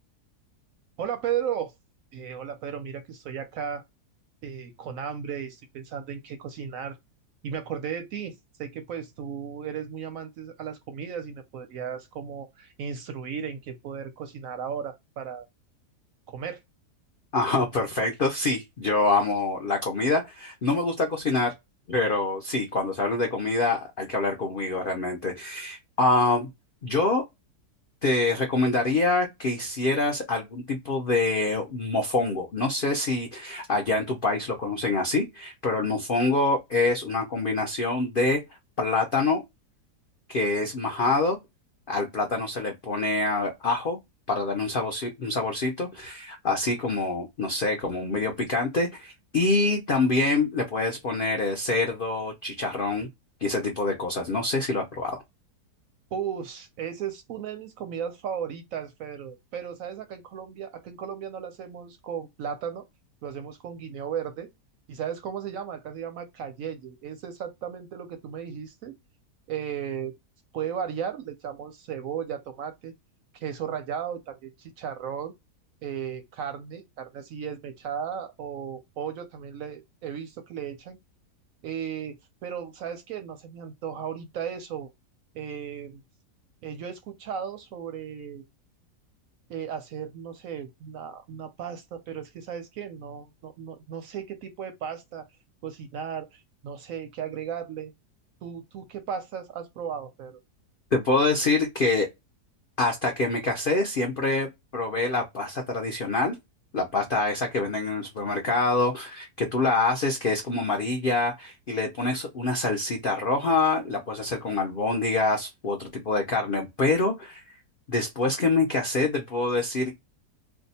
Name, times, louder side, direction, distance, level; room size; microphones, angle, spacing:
voice 1, 1.0-1.7 2.1-3.8 4.4-7.0 7.4-15.5 16.3-16.6 56.1-62.8 63.2-64.5 64.9-69.0 69.5-70.1 70.5-72.9 73.4-75.3 75.8-81.0 81.6-84.9 85.3-86.0 86.6-88.4 89.5-95.3 95.6-97.9 98.4-100.4, right 8 dB, 70° right, 0.9 m, -35 dB
voice 2, 17.3-21.5 21.9-26.5 26.8-27.2 28.0-38.4 38.8-39.4 40.3-41.4 41.9-44.0 44.3-53.1 53.4-55.2 100.9-102.1 102.8-104.5 104.7-106.4 106.7-117.4 117.9-119.9, left 3 dB, 65° left, 0.5 m, -26 dB
2.7 x 2.2 x 4.0 m
omnidirectional pair, 1.7 m